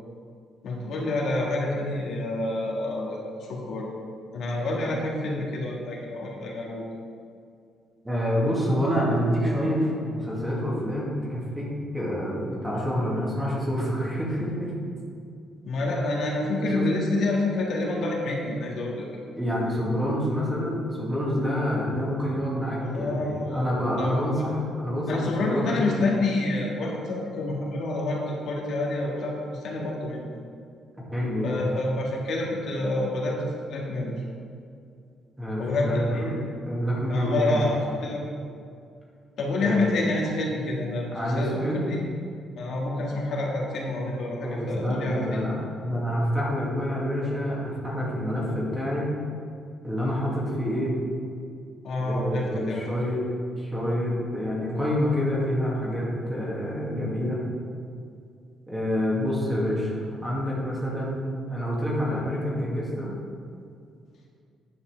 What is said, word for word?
ما تقول لي على حاجة تاني آه، أشوفها برضه. أنا قول لي على كام فيلم كده ولا حاجة أقول لك عجبوك. آه بص، هو انا هديك شويه مسلسلات وافلام تكفيك آه بتاع شهر ما اسمعش صوتك. ما لا أنا أنا فاكر شفت الليستة دي على فكرة تقريبا ضاعت مني، أنا عايز أقول لك. يعني سوبرانوس مثلا، سوبرانوس ده ده ممكن يقعد معاك يعني. انا ب... انا آه بنصح انا انا بنصح بيه سوبرانوس ده انا بقوه. مستني، واحد صاحبي كان محمله على هارد كواليتي عاليه وبتاع، فمستني باخده منه. حلو ف- ده. ف- فعشان كده كنت آه، بدأت في بلاك ميرور آه في وهبدأ بلاك فيه. بلاك ميرور عمال جامد اه عشان كده. طب قول لي حاجه آه تاني، عايز فيلم كده، انا عايز المسلسلات اوفر فيلم. دي. آه ممكن اسمع حلقه حلقتين واقعد ولا حاجه، طب فقول لي استنى على ده فيلم. انا ده انا هفتح لك بقى يا باشا، هفتح لك الملف بتاعي اللي انا حاطط فيه ايه. اه افتح آه يا باشا. شويه شويه يعني قائمه كده فيها حاجات آه جميله. آه بص يا باشا، عندك مثلا، انا قلت لك على امريكان جانجستر.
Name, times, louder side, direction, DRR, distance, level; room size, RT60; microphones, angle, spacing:
voice 1, 0.6-3.9 4.3-6.8 15.6-19.0 22.8-23.6 24.0-24.2 25.1-30.3 31.4-34.1 35.6-36.4 37.1-38.3 39.4-42.0 42.6-45.4 51.8-52.9, left 2 dB, 60° left, -2 dB, 1.7 m, -28 dB
voice 2, 8.0-14.8 16.6-16.9 19.4-25.9 31.1-31.6 35.4-36.4 36.6-37.7 39.6-39.9 41.1-41.9 44.4-49.1 49.8-50.9 52.0-53.2 53.6-57.4 58.7-63.1, equal, 10° right, -5 dB, 2.1 m, -27 dB
9.8 x 5.5 x 5.1 m, 2.3 s
cardioid pair, 145°, 0 cm